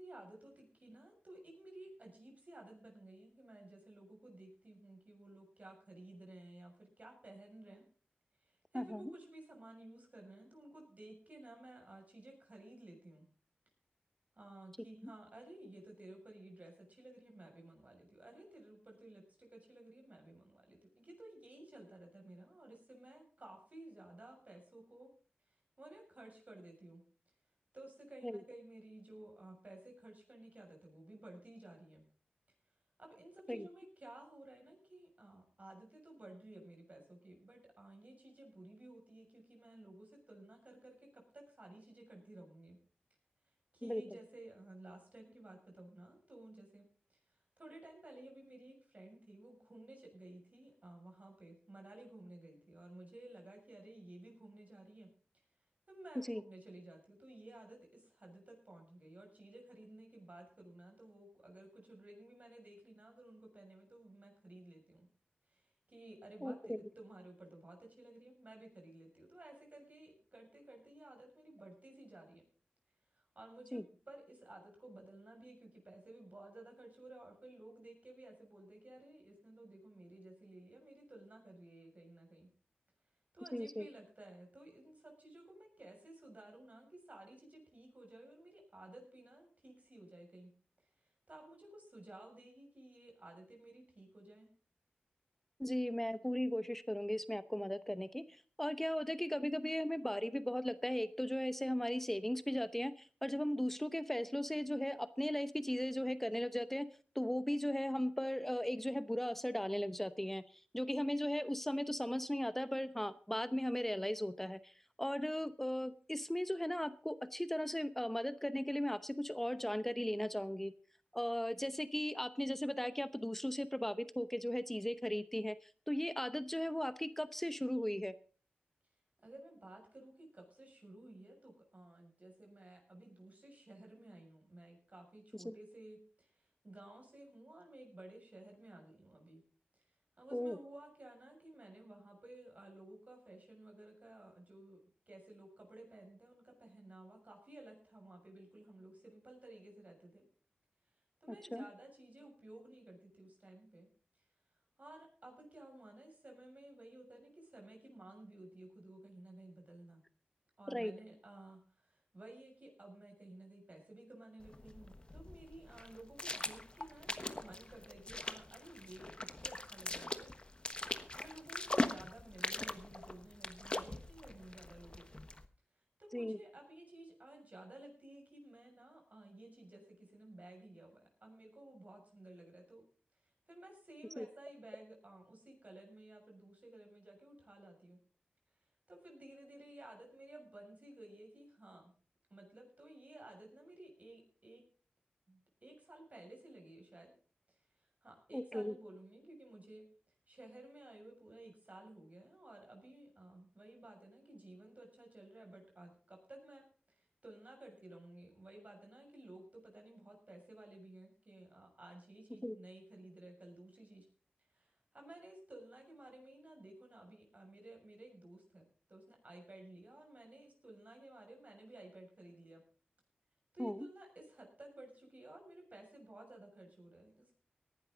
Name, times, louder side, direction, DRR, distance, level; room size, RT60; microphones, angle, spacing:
voice 1, 0.0-7.8 8.4-13.3 14.4-25.1 25.5-27.0 27.7-32.0 33.0-42.8 43.7-55.4 55.9-65.1 65.5-72.4 73.1-82.5 83.3-90.5 90.8-94.5 129.2-139.4 139.7-150.2 151.2-153.9 154.2-154.3 154.8-160.0 160.6-170.3 170.8-175.2 175.7-182.8 183.2-188.0 188.9-191.9 192.3-194.6 195.3-197.1 197.5-199.9 200.3-214.1 214.5-222.6 223.5-227.3, right 1 dB, 45° right, 2 dB, 6.8 m, -55 dB
voice 2, 8.7-9.1 28.2-28.4 33.5-33.6 43.8-44.0 56.2-56.4 66.4-66.8 73.7-73.8 83.5-83.9 95.6-98.2 98.6-106.9 107.1-110.4 110.7-120.7 121.1-128.1 135.4-135.5 140.3-140.6 151.5-151.6 160.7-160.9 176.1-176.4 184.2-184.3 198.3-198.7 212.4-212.6 223.6-223.9, equal, 10° left, 13 dB, 0.8 m, -37 dB
puddle footsteps, 164.4-175.5, left 2 dB, 30° left, 1.2 m, -42 dB
18.5 x 11.5 x 4.0 m, 0.39 s
cardioid pair, 55°, 4 cm